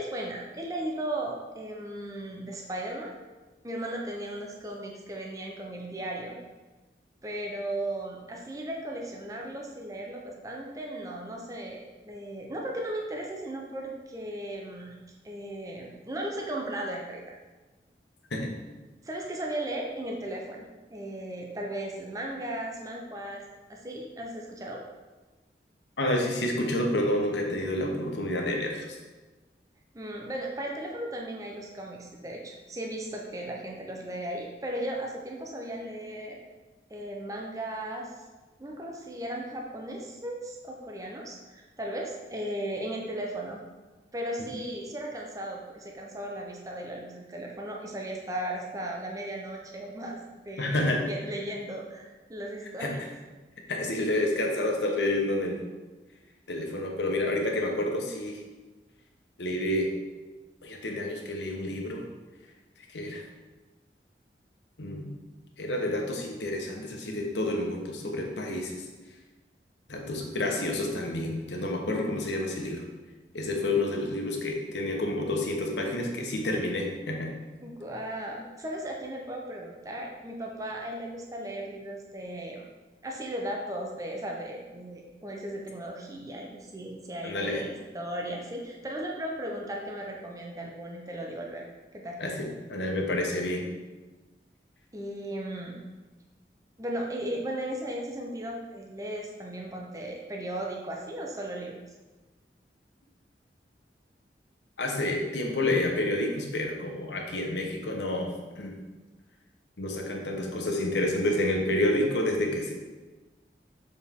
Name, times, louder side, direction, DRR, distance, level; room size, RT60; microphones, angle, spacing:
voice 1, 0.0-3.2 3.6-6.3 7.2-14.9 15.2-17.3 19.0-23.4 23.7-24.8 29.9-36.4 36.9-38.2 38.6-43.6 44.1-50.2 50.5-53.1 76.5-76.7 77.6-82.6 83.0-91.7 91.9-92.2 94.9-95.8 96.8-101.7, right 1 dB, 20° right, -1 dB, 0.6 m, -36 dB
voice 2, 26.0-29.0 50.6-51.0 52.8-52.9 53.7-55.6 56.5-58.4 59.4-59.9 60.6-62.0 62.9-63.2 64.8-65.1 65.6-68.9 69.9-72.8 73.3-77.3 87.2-87.6 92.2-93.7 104.8-108.8 109.8-112.7, left 1 dB, 85° left, 1 dB, 1.0 m, -29 dB
7.0 x 4.3 x 3.6 m, 1.2 s
head